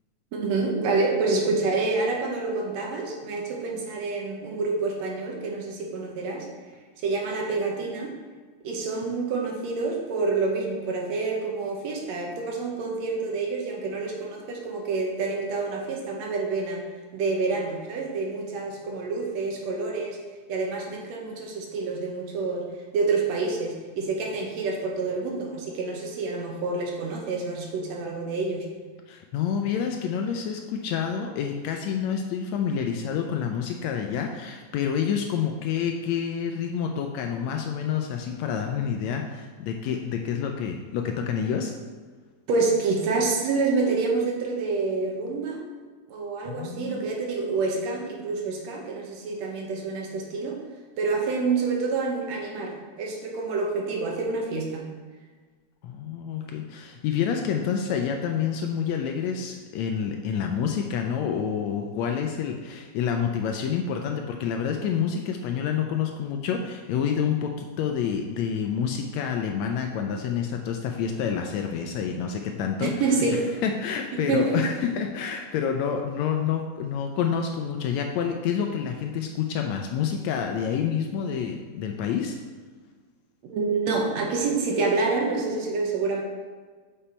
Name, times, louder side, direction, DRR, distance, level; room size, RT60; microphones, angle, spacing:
voice 1, 0.3-6.5 7.0-8.1 8.6-16.8 17.1-20.2 20.5-22.7 22.9-28.7 42.5-45.6 46.1-50.6 51.0-54.9 72.8-73.4 74.3-74.6 83.5-86.2, right 3 dB, 70° right, 0 dB, 2.0 m, -27 dB
voice 2, 29.1-41.7 46.4-47.1 55.8-72.9 73.6-82.4, left 7 dB, 80° left, 3 dB, 1.7 m, -28 dB
6.9 x 5.6 x 4.3 m, 1.5 s
omnidirectional pair, 3.5 m